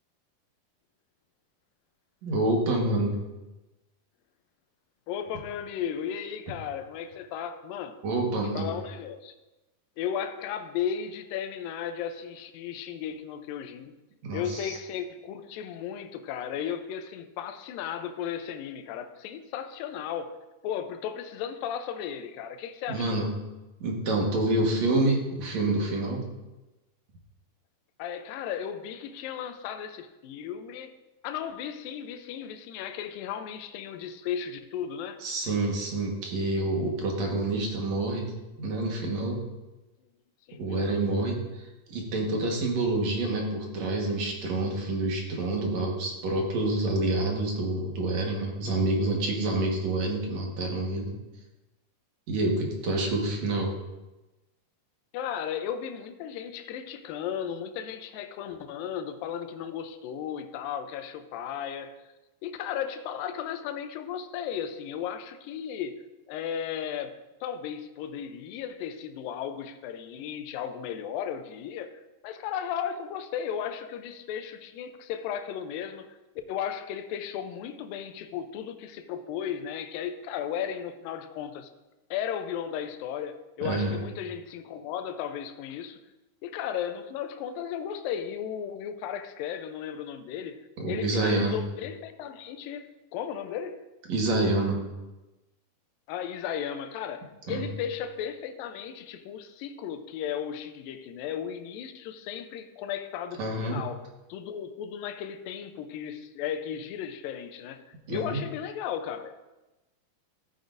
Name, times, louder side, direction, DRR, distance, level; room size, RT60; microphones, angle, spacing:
voice 1, 2.2-3.2 8.0-8.7 14.2-14.8 22.9-23.4 23.8-26.2 35.2-39.4 40.6-51.2 52.3-53.7 83.6-84.0 90.8-91.6 94.1-94.8 97.5-97.7 103.4-103.8 108.1-108.4, right 2 dB, 55° right, 0 dB, 2.3 m, -27 dB
voice 2, 5.1-8.0 8.5-9.3 10.0-13.9 14.3-20.4 20.6-23.4 28.0-30.9 31.2-35.2 40.5-41.0 55.1-62.0 62.4-66.0 66.3-76.2 76.5-81.7 82.1-86.0 86.4-90.6 90.9-92.9 93.1-93.8 96.1-104.0 104.3-109.4, left 8 dB, 75° left, 8 dB, 2.3 m, -35 dB
15.0 x 9.1 x 2.6 m, 1.0 s
omnidirectional pair, 4.5 m